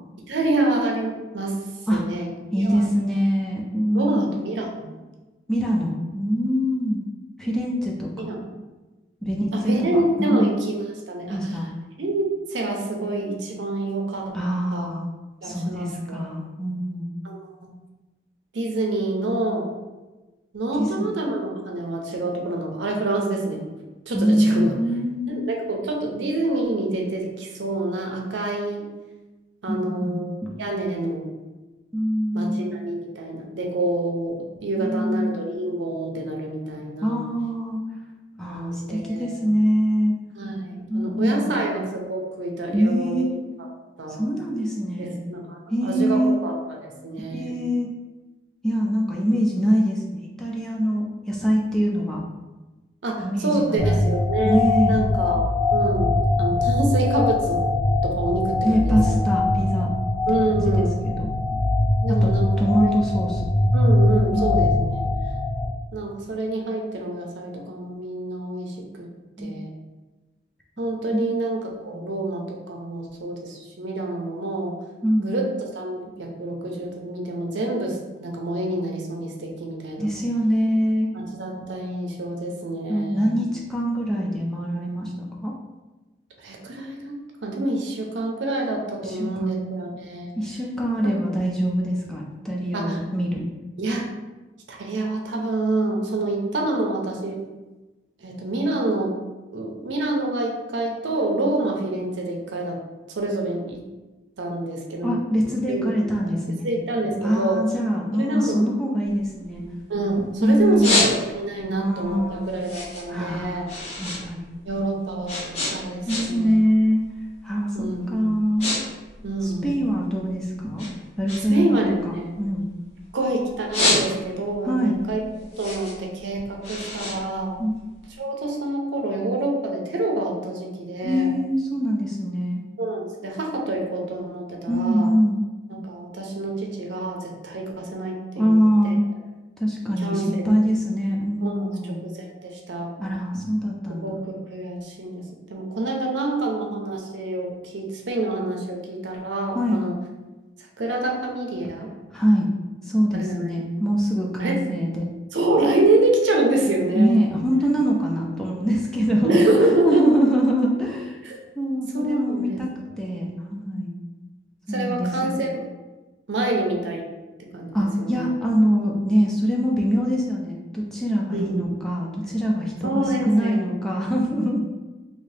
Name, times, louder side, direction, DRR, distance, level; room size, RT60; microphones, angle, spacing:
voice 1, 0.3-1.5 1.9-2.3 2.6-2.8 3.9-4.8 8.2-8.4 9.5-11.4 12.0-14.3 14.7-14.9 15.4-16.2 17.2-17.4 17.6-17.7 18.5-19.7 20.5-23.6 24.1-24.7 25.3-28.9 29.6-31.3 32.3-37.2 38.5-39.5 40.4-43.3 44.0-44.2 45.0-47.6 53.0-55.4 55.7-57.6 58.0-59.3 60.3-61.0 62.0-62.5 62.8-63.1 63.7-65.0 65.9-69.1 69.4-69.7 70.8-74.7 75.2-75.5 75.7-80.1 81.1-83.4 86.4-90.3 92.7-93.0 93.8-94.1 94.7-97.4 98.2-99.1 99.5-102.8 103.1-103.8 104.4-105.2 105.7-106.1 106.4-107.6 108.1-108.6 109.9-113.7 114.7-116.6 117.7-118.3 119.2-119.8 121.5-122.3 123.1-125.2 125.6-127.6 128.2-131.3 132.8-135.1 135.7-138.6 138.8-138.9 140.0-140.5 141.4-141.7 142.2-142.9 144.0-145.2 145.5-149.9 150.8-151.9 153.1-153.6 154.4-154.6 155.3-157.1 159.2-160.0 161.3-161.4 161.9-162.6 164.7-165.6 166.3-167.1 167.4-168.3 171.3-171.7 172.8-173.8, right 2 dB, 85° right, 1 dB, 0.6 m, -27 dB
voice 2, 2.5-4.2 5.5-7.0 7.4-8.3 9.2-10.6 11.3-11.7 14.3-15.0 15.4-17.1 20.8-21.1 24.1-25.5 29.7-30.5 31.9-32.8 34.7-35.4 37.0-37.8 38.4-40.1 40.9-41.6 42.7-43.3 44.1-45.2 45.7-46.4 47.3-47.9 48.6-52.2 53.2-54.0 54.4-54.9 58.6-59.9 60.5-61.3 62.2-62.3 62.6-63.4 64.3-64.7 69.4-69.5 71.1-71.4 71.9-72.1 75.0-75.3 80.0-81.1 82.9-85.5 89.0-89.6 90.4-93.4 105.0-106.7 107.2-109.6 110.4-111.0 111.7-112.5 113.1-113.6 114.0-114.4 116.1-117.0 117.4-118.7 119.4-120.9 121.2-122.7 124.6-125.0 127.6-127.7 131.0-132.6 134.7-135.4 138.4-139.0 139.6-142.0 143.0-144.2 149.5-149.8 152.1-152.5 152.8-155.0 156.9-159.5 159.8-161.2 161.6-162.7 163.0-163.9 164.7-165.4 167.7-174.6, equal, 5° left, -3 dB, 0.4 m, -23 dB
sound 1, 53.8-65.7, left 2 dB, 80° left, 0.9 m, -22 dB
sound 2, 109.1-110.2 110.6-111.6 112.0-114.2 114.5-116.5 116.8-117.2 117.8-118.0 118.3-118.8 119.1-120.3 120.8-123.1 123.5-124.5 124.9-128.1, left 2 dB, 35° left, 0.7 m, -27 dB
2.9 x 2.7 x 3.3 m, 1.1 s
head